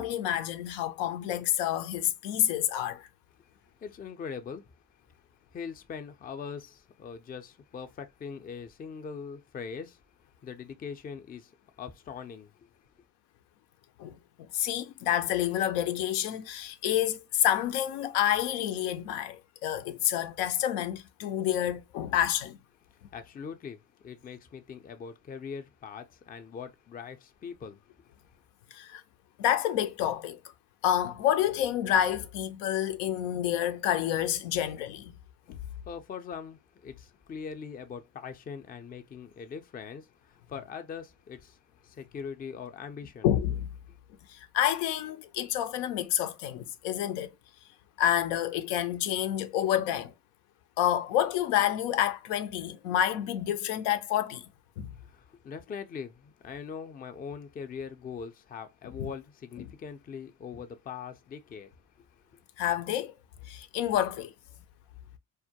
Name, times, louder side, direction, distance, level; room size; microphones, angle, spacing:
voice 1, 0.0-3.1 14.0-22.6 28.7-29.0 29.4-30.4 30.8-35.1 35.5-35.6 43.2-43.7 44.3-47.3 48.0-50.1 50.8-54.4 54.8-54.9 62.6-63.1 63.4-64.3, left 11 dB, 75° left, 0.5 m, -28 dB
voice 2, 3.8-4.6 5.5-10.0 10.4-11.5 11.8-12.5 23.1-27.8 35.9-41.6 41.8-43.3 55.1-61.7 62.0-62.1, left 6 dB, 20° left, 0.4 m, -41 dB
2.2 x 2.1 x 2.6 m
supercardioid pair, 65°, 43 cm